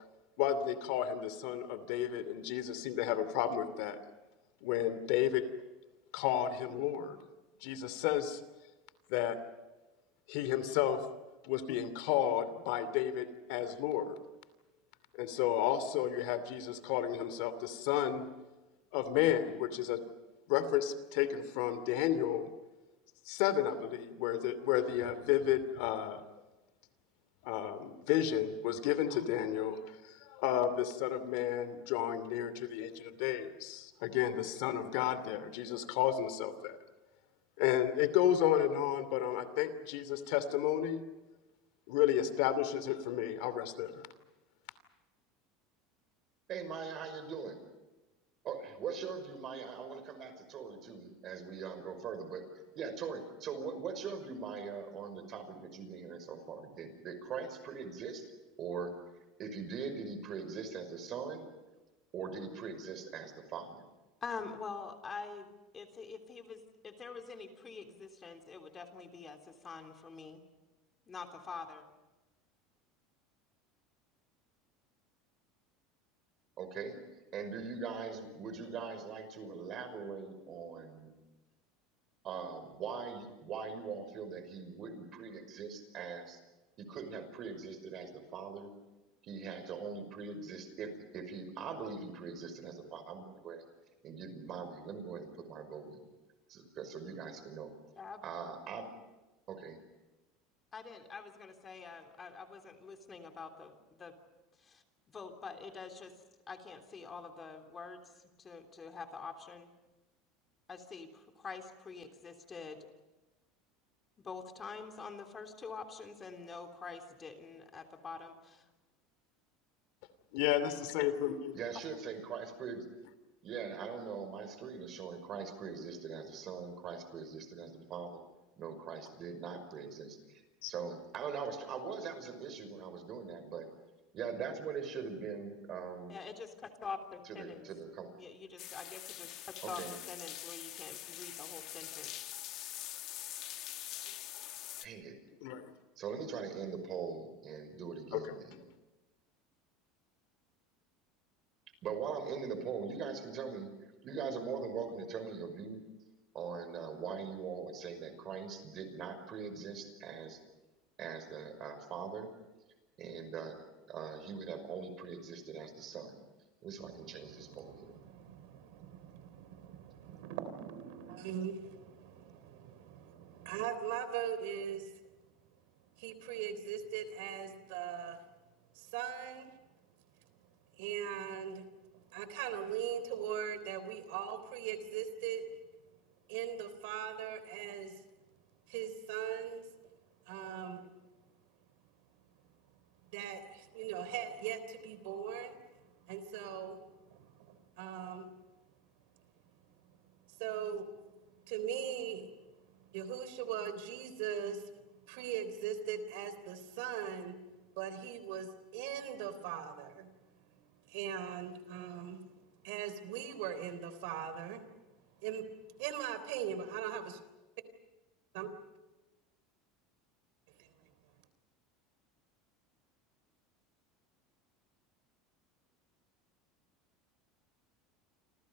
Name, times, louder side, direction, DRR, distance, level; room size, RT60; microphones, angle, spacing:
voice 1, 0.4-4.0 4.6-5.4 6.1-7.2 7.6-8.4 9.1-9.4 10.3-11.0 11.4-14.2 15.2-18.3 18.9-20.0 20.5-22.5 23.3-26.2 27.4-29.8 30.1-36.8 37.6-41.0 41.9-44.1 120.3-121.6 130.6-130.7 145.4-145.7 148.1-148.2, left 11 dB, 65° left, 12 dB, 2.7 m, -32 dB
voice 2, 46.5-47.6 48.4-52.5 52.8-58.2 58.6-58.9 59.4-61.5 62.1-63.9 76.6-81.1 82.2-86.4 86.8-88.7 89.2-93.6 94.0-96.0 96.5-97.7 98.2-98.9 99.5-99.8 121.5-122.9 123.4-128.2 128.6-133.7 134.1-136.2 137.3-138.1 139.6-140.0 144.8-145.2 146.0-148.5 151.8-153.7 154.0-155.8 156.3-160.4 161.0-162.3 163.0-163.6 163.9-166.2 166.6-168.0, right 5 dB, 35° right, 9 dB, 5.6 m, -42 dB
voice 3, 64.2-70.4 71.1-71.9 98.0-98.2 100.7-104.1 104.6-106.1 106.5-109.7 110.7-112.8 114.2-118.7 136.1-137.7 138.2-139.3 139.7-139.8 140.1-142.1, left 5 dB, 20° left, 5 dB, 3.4 m, -46 dB
sound 1, 138.6-144.9, left 14 dB, 50° left, 1.2 m, -44 dB
voice 4, 166.8-175.0 176.0-178.2 178.8-179.6 180.7-181.7 181.9-185.4 186.3-187.9 188.7-189.6 190.2-190.9 193.0-195.6 196.0-198.3 200.3-200.9 201.5-202.3 202.9-204.8 205.1-207.4 207.8-210.1 210.9-212.2 212.6-214.6 215.2-215.5 215.8-217.2 218.3-218.5 220.6-220.7, right 9 dB, 75° right, 13 dB, 3.6 m, -40 dB
29.0 x 27.0 x 5.4 m, 1.1 s
supercardioid pair, 150°, 0 cm